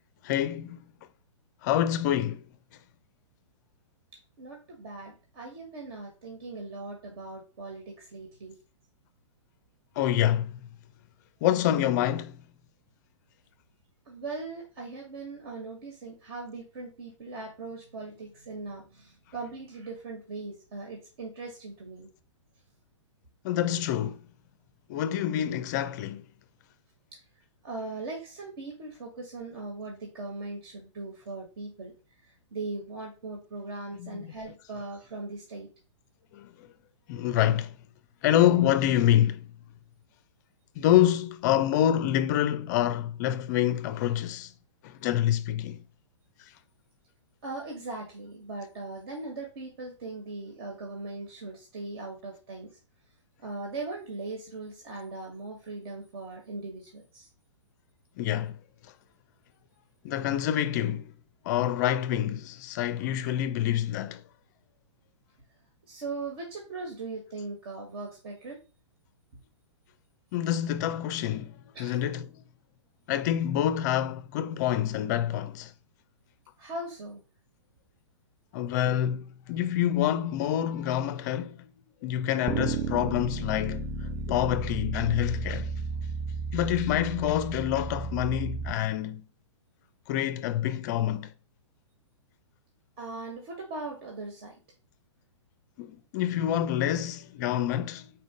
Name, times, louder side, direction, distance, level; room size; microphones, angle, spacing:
voice 1, 0.2-0.8 1.6-2.4 10.0-10.6 11.4-12.4 23.4-24.2 24.9-26.2 34.0-34.3 36.3-36.7 37.1-37.8 38.2-39.5 40.8-44.5 44.8-45.8 58.2-58.6 60.0-61.1 61.4-64.2 70.3-72.4 73.1-75.7 78.5-81.7 82.0-85.7 86.5-89.2 90.1-91.3 95.8-98.1, left 11 dB, 35° left, 0.4 m, -27 dB
voice 2, 4.4-8.6 14.0-22.1 27.1-27.2 27.6-31.9 32.2-35.7 47.4-52.8 53.4-57.3 65.9-68.6 71.7-72.0 76.6-77.2 93.0-94.6, right 3 dB, 55° right, 1.7 m, -39 dB
sound 1, 82.5-88.7, right 4 dB, 15° right, 1.0 m, -33 dB
5.0 x 4.4 x 5.1 m
figure-of-eight pair, 115°, 16 cm